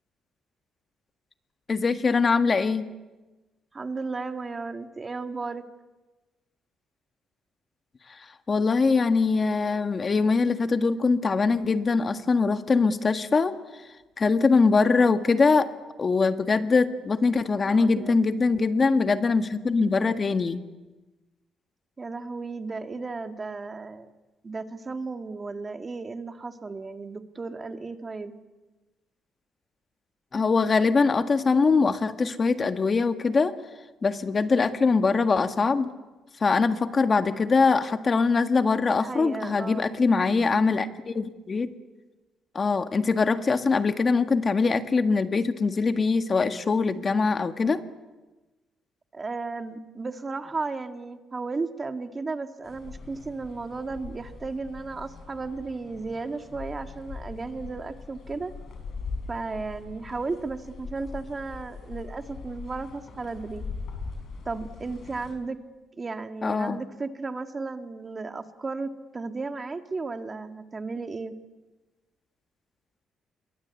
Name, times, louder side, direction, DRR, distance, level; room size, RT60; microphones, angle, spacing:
voice 1, 1.7-2.9 8.5-13.5 14.2-15.7 16.0-20.6 30.3-33.5 34.0-35.9 36.4-41.7 42.5-47.8 66.4-66.8, left 4 dB, 35° left, 8 dB, 1.8 m, -22 dB
voice 2, 3.7-5.6 17.6-18.2 22.0-24.1 24.4-28.3 38.8-39.9 49.1-58.5 59.3-63.6 64.5-65.6 66.0-71.3, right 3 dB, 30° right, 7 dB, 1.9 m, -34 dB
on market, 52.6-65.3, left 4 dB, 60° left, 7.4 m, -41 dB
28.0 x 23.0 x 8.4 m, 1.2 s
cardioid pair, 110°, 0 cm